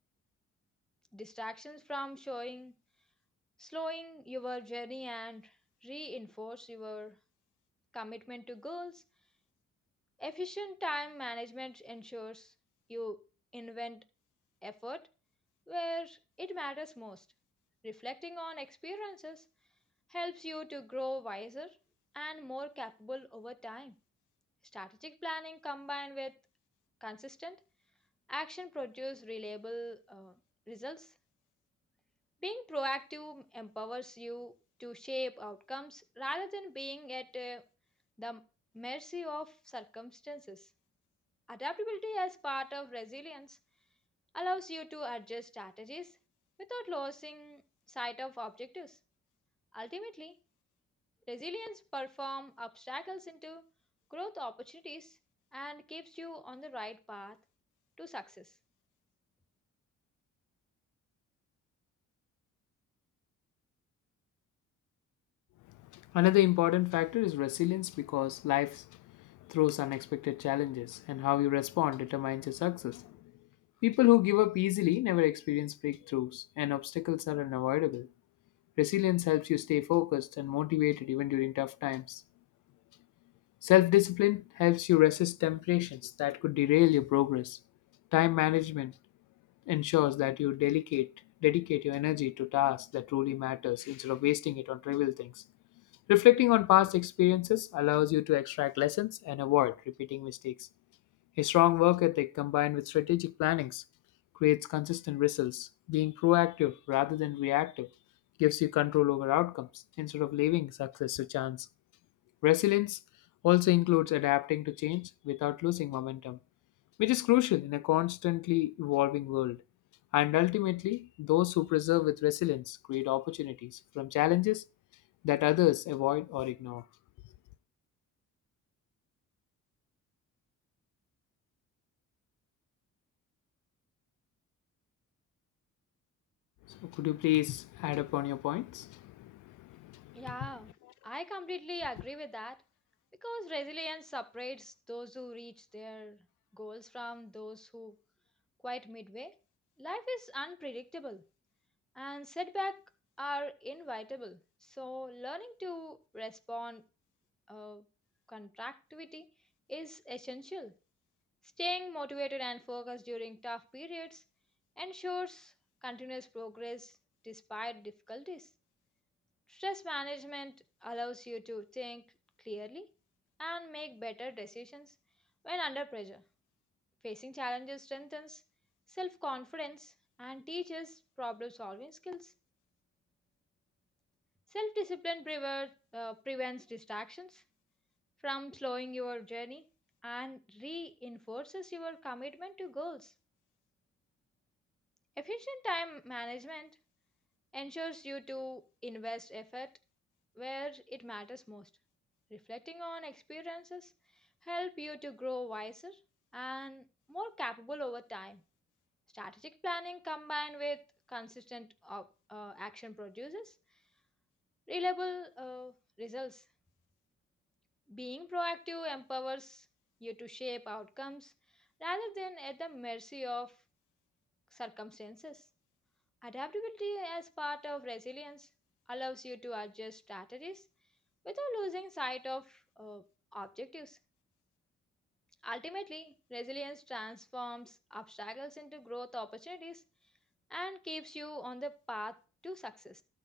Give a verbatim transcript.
Distractions from showing slowing your journey and reinforce your commitment to goals. Efficient time management ensures you invent effort where it matters most. Reflecting on experiences helps you to grow wiser and more capable over time. Strategic planning combined with consistent action produce reliable uh, results. Being proactive empowers you to shape outcomes rather than being at uh, the mercy of circumstances. Adaptability as part of resilience allows you to adjust strategies without losing sight of objectives. Ultimately, resilience performs obstacles into growth opportunities and keeps you on the right path to success. Another important factor is resilience because life throws unexpected challenges, and how you respond determines your success. People who give up easily never experience breakthroughs, and obstacles are unavoidable. Resilience helps you stay focused and motivated even during tough times. Self discipline helps you resist temptations that could derail your progress. Time management ensures that you dedicate, dedicate your energy to tasks that truly matters instead of wasting it on trivial things. Reflecting on past experiences allows you to extract lessons and avoid repeating mistakes. A strong work ethic combined with strategic plannings creates consistent results. Being proactive rather than reactive gives you control over outcomes instead of leaving success to chance. Resilience also includes adapting to change without losing momentum, which is crucial in a constantly evolving world. And ultimately, those who preserve with resilience create opportunities from challenges that others avoid or ignore. So, could you please add upon your points? Yeah, I completely agree with that because resilience separates those who reach their goals from those who quite midway. Life is unpredictable and setbacks are inevitable. So, learning to respond uh, contractivity is essential. Staying motivated and focused during tough periods ensures continuous progress despite difficulties. Stress management allows you to think clearly and make better decisions when under pressure. Facing challenges strengthens self confidence and teaches problem solving skills. Self discipline prevents distractions from slowing your journey and reinforces your commitment to goals. Efficient time management ensures you to invest effort where it matters most. Reflecting on experiences help you to grow wiser and more capable over time. Strategic planning combined with consistent uh, uh, action produces reliable uh, results. Being proactive empowers you to shape outcomes rather than at the mercy of circumstances. Adaptability as part of resilience allows you to adjust strategies without losing sight of uh, objectives. Ultimately, resilience transforms obstacles into growth opportunities and keeps you on the path to success.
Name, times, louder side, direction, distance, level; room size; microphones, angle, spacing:
voice 1, 1.1-2.7 3.6-5.5 5.8-7.2 7.9-9.0 10.2-12.5 12.9-13.2 13.5-14.0 14.6-15.0 15.7-17.2 17.8-19.4 20.1-21.8 22.1-23.9 24.7-26.3 27.0-27.6 28.3-30.4 30.7-31.1 32.4-34.5 34.8-37.6 38.2-38.4 38.7-40.7 41.5-43.6 44.3-46.2 46.6-47.6 47.9-49.0 49.7-50.3 51.3-53.6 54.1-55.2 55.5-57.4 58.0-58.5 140.1-140.7 141.0-142.6 143.2-146.2 146.5-147.9 148.6-149.3 149.8-151.2 151.9-152.8 153.2-156.8 157.5-157.8 158.3-159.2 159.7-160.7 161.6-164.2 164.8-165.5 165.8-167.0 167.2-168.5 169.5-170.5 170.8-172.1 172.4-172.9 173.4-174.9 175.4-176.2 177.0-178.4 178.9-179.9 180.2-182.3 184.5-187.4 188.2-189.6 190.0-193.1 195.2-196.7 197.5-199.7 200.3-201.7 202.3-203.9 204.4-206.0 206.3-208.4 209.1-210.8 211.1-213.5 214.7-216.4 217.9-219.6 220.0-221.3 221.8-223.5 224.5-225.4 226.2-228.5 228.9-230.6 231.2-233.0 233.3-234.0 235.4-239.8 240.5-242.1 242.4-243.0, left 1 dB, ahead, 1.6 m, -41 dB
voice 2, 66.1-68.8 69.5-73.1 73.8-78.1 78.8-82.2 83.6-87.6 88.1-88.9 89.7-91.1 91.4-95.3 96.1-100.5 101.4-103.8 104.4-107.9 108.4-109.7 110.0-111.6 112.4-113.0 113.4-116.4 117.0-119.6 120.1-124.6 125.2-126.8 136.7-139.3, left 17 dB, 85° left, 0.5 m, -28 dB
12.5 x 4.7 x 7.9 m
cardioid pair, 90°, 30 cm